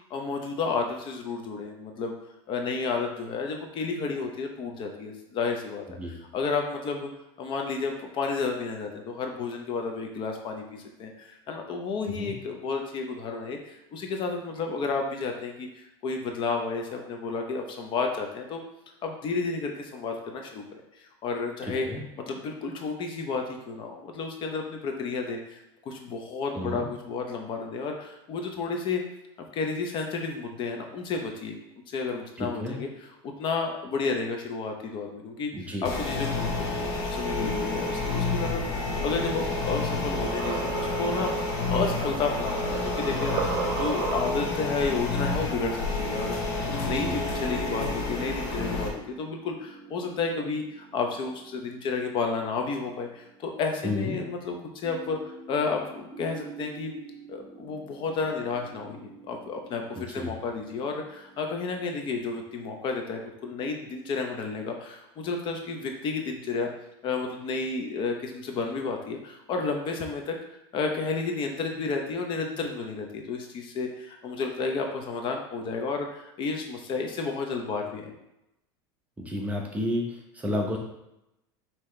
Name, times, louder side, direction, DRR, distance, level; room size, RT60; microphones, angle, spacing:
voice 1, 0.1-2.1 2.5-5.8 6.3-7.1 7.4-18.6 19.0-21.9 22.2-29.0 29.4-31.5 31.9-32.9 33.2-56.9 57.3-66.7 67.0-78.1, left 4 dB, 40° left, 3 dB, 0.7 m, -32 dB
voice 2, 21.6-22.0 26.5-26.9 32.4-32.8 35.5-35.9 46.9-47.2 53.8-54.2 60.0-60.4 79.2-80.8, left 1 dB, 10° right, 0 dB, 0.7 m, -31 dB
sound 1, 35.8-48.9, left 3 dB, 85° left, 1.2 m, -30 dB
sound 2, 39.5-44.6, right 5 dB, 55° right, 0.8 m, -34 dB
sound 3, 47.3-62.4, right 5 dB, 5° left, 1.4 m, -48 dB
5.5 x 2.9 x 3.2 m, 0.87 s
supercardioid pair, 130°, 13 cm